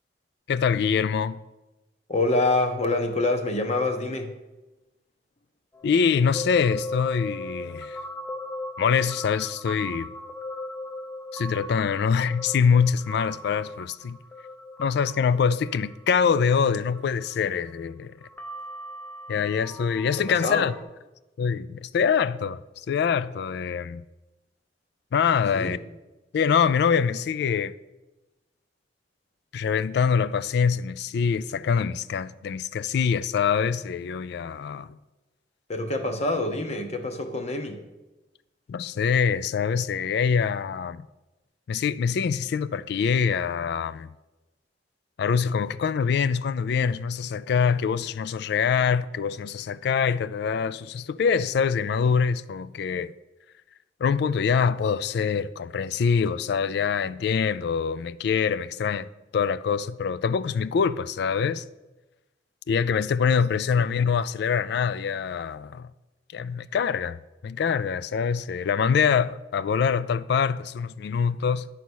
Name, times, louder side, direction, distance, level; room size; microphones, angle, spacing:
voice 1, 0.5-1.4 5.8-8.0 8.8-10.1 11.3-14.2 14.8-18.2 19.3-20.7 21.4-24.0 25.1-25.8 26.3-27.7 29.5-35.0 38.7-41.1 41.7-44.1 45.2-53.1 54.0-61.7 62.7-65.9 66.3-67.2 67.4-71.7, left 6 dB, 60° left, 0.3 m, -24 dB
voice 2, 2.1-4.3 20.2-20.7 25.5-25.8 35.7-37.8 63.7-63.9, left 2 dB, 35° left, 0.9 m, -26 dB
sound 1, 5.7-17.6 18.2-20.8, left 1 dB, 10° left, 0.5 m, -39 dB
10.5 x 4.2 x 6.2 m
head